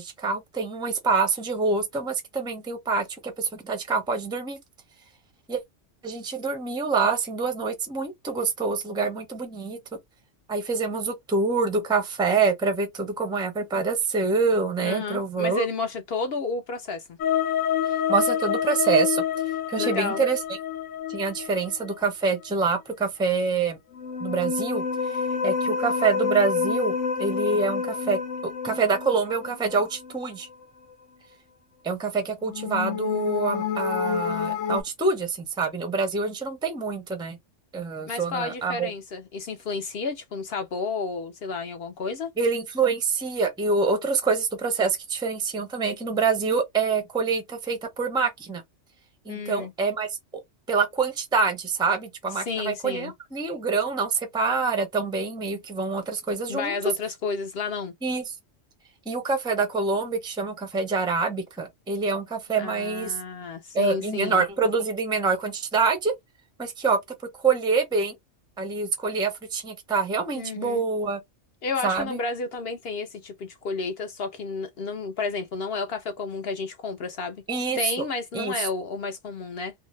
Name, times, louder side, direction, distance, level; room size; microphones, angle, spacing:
voice 1, 0.0-4.6 5.5-5.6 6.0-9.8 10.5-15.6 17.8-19.2 19.7-20.4 21.1-23.8 24.2-26.9 27.2-30.5 31.8-37.4 37.7-38.9 42.4-48.6 49.3-50.2 50.7-56.8 58.0-58.3 59.1-63.2 63.7-66.1 66.6-67.0 67.4-68.1 68.6-71.2 71.8-72.2 77.5-77.8 78.3-78.7, right 4 dB, 5° right, 0.4 m, -26 dB
voice 2, 14.8-17.2 19.8-20.2 38.1-42.3 49.3-49.7 52.4-53.1 56.5-57.9 62.6-64.4 70.3-70.8 71.6-77.4 77.8-79.7, left 4 dB, 60° left, 0.7 m, -31 dB
sound 1, 17.2-22.0 23.9-30.3 32.4-34.8, left 7 dB, 75° left, 1.0 m, -28 dB
2.6 x 2.1 x 3.2 m
omnidirectional pair, 1.3 m